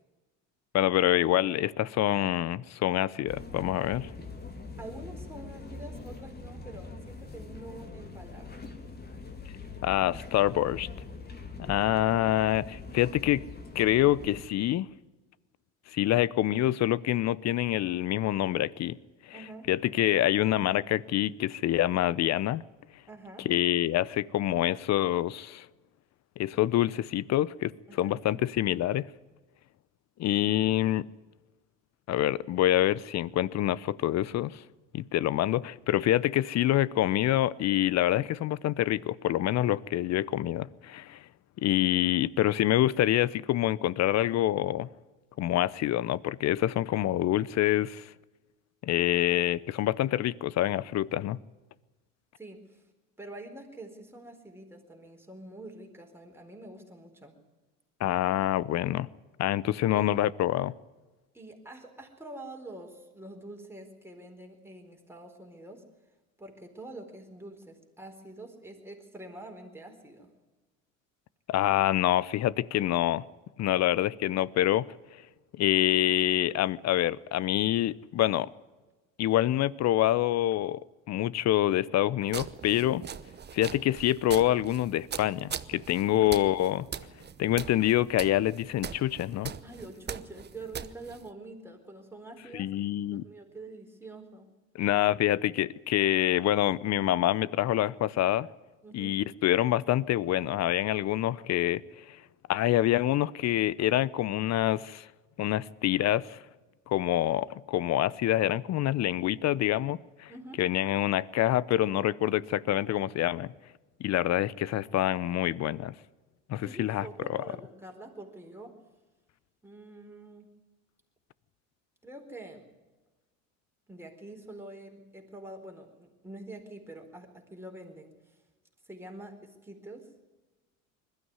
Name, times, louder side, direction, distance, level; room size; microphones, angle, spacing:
voice 1, 0.7-4.1 9.8-10.9 11.6-13.4 13.7-14.9 15.9-19.0 19.2-19.4 19.7-22.6 23.4-25.7 26.4-27.7 28.0-29.1 30.2-31.0 32.1-34.6 34.9-41.2 41.6-44.9 45.4-48.1 48.8-51.4 58.0-59.1 59.4-60.7 71.5-73.2 73.6-74.9 75.1-75.2 75.6-78.5 79.2-80.8 81.1-83.0 83.5-86.9 87.4-89.5 92.5-93.2 94.7-98.5 98.9-102.2 102.5-105.1 105.4-106.4 106.9-110.3 110.6-113.5 114.0-115.9 116.5-117.4, left 13 dB, 40° left, 0.7 m, -26 dB
sound 1, 3.3-14.4, left 3 dB, 25° left, 2.5 m, -43 dB
voice 2, 4.8-8.8 19.3-19.7 23.1-23.5 27.9-28.2 52.4-52.8 53.2-57.4 59.8-60.1 61.3-65.9 66.4-70.3 86.1-86.3 89.6-92.7 93.1-94.5 98.8-99.2 110.3-110.6 116.5-118.8 119.6-120.5 122.0-122.6 123.9-128.4 128.8-130.1, right 2 dB, 5° right, 4.2 m, -46 dB
sound 2, 82.3-91.3, right 7 dB, 25° right, 0.9 m, -41 dB
21.0 x 13.0 x 9.7 m
hypercardioid pair, 80°, 40 cm